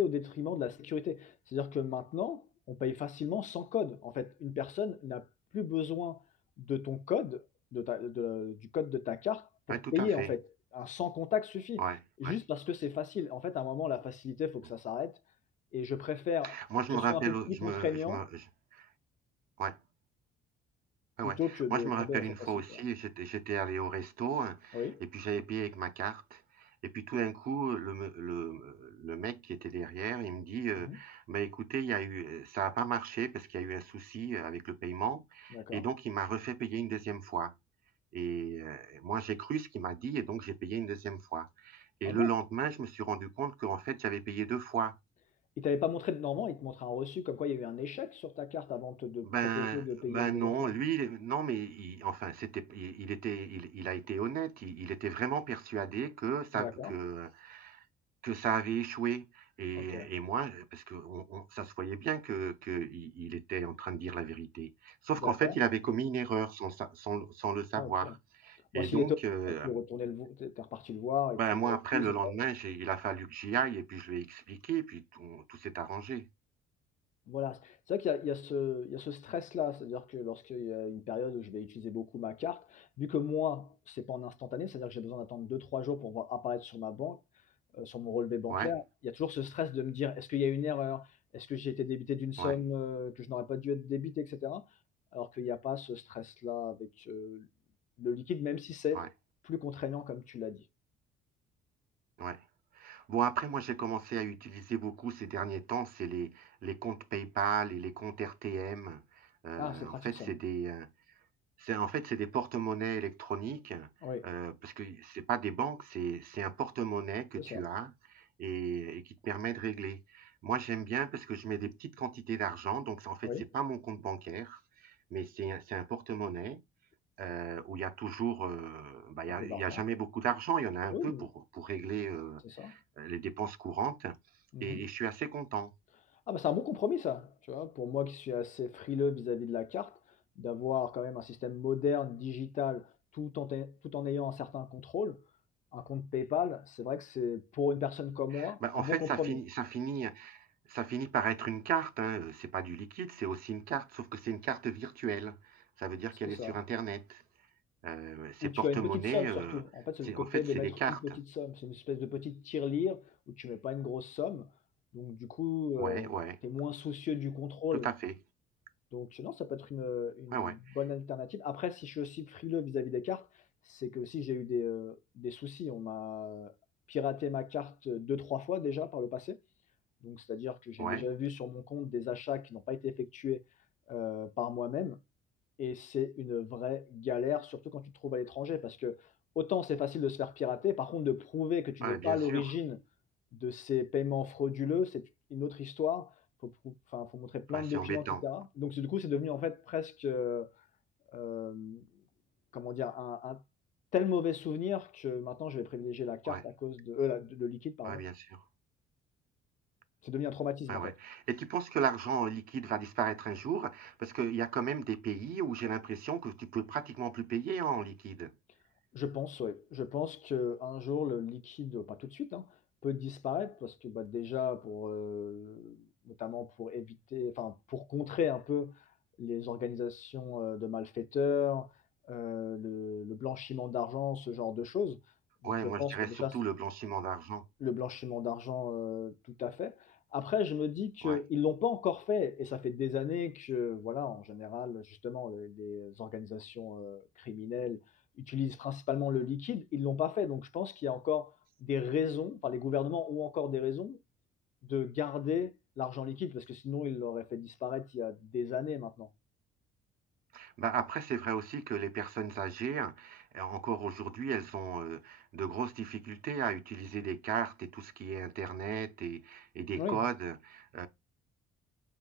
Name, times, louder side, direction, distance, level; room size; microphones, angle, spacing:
voice 1, 0.0-5.3 5.5-6.2 6.6-7.4 7.7-10.4 10.7-11.8 12.2-15.2 15.7-16.5 16.9-18.2 21.2-22.2 22.7-22.8 24.7-25.0 30.8-31.0 35.5-35.8 42.0-42.3 45.6-49.3 49.5-50.7 56.5-56.9 59.8-60.1 65.2-65.5 67.8-68.1 68.7-69.2 69.5-72.3 77.3-87.2 87.7-91.1 91.3-94.6 95.1-97.5 98.0-99.1 99.5-100.6 109.6-110.3 114.0-114.3 117.4-117.6 123.2-123.4 129.4-129.8 130.9-131.3 132.4-132.8 134.5-134.8 136.3-140.0 140.4-145.2 145.7-149.4 156.2-156.6 158.4-164.5 164.9-166.1 166.4-167.9 168.9-173.3 173.7-176.5 176.9-179.4 180.0-183.4 183.9-185.0 185.6-189.0 189.4-192.8 193.3-196.1 196.4-200.5 201.1-201.9 202.5-203.4 203.9-208.0 210.0-210.9 218.9-222.5 222.8-228.7 229.2-231.7 232.0-235.0 235.4-236.3 237.6-239.1 239.4-247.8 248.2-251.3 251.6-254.0 254.6-259.1 269.8-270.0, left 8 dB, 50° left, 0.4 m, -35 dB
voice 2, 9.7-10.3 11.8-12.3 16.4-18.2 18.7-18.9 19.6-19.8 21.2-37.5 38.1-44.9 49.2-57.8 58.2-68.2 68.4-69.8 71.4-76.3 88.5-88.7 92.4-92.5 98.9-99.1 102.2-102.4 102.7-110.9 111.6-113.9 114.2-126.6 127.2-134.2 134.6-135.7 148.3-157.2 157.8-159.6 160.0-161.0 165.8-166.4 167.8-168.1 170.3-170.8 180.8-181.0 191.8-192.4 197.5-198.2 206.2-206.4 207.8-208.4 210.7-218.3 235.4-237.4 241.0-241.2 260.3-270.9, right 8 dB, 60° right, 0.5 m, -35 dB
4.6 x 3.7 x 2.3 m
cardioid pair, 110°, 17 cm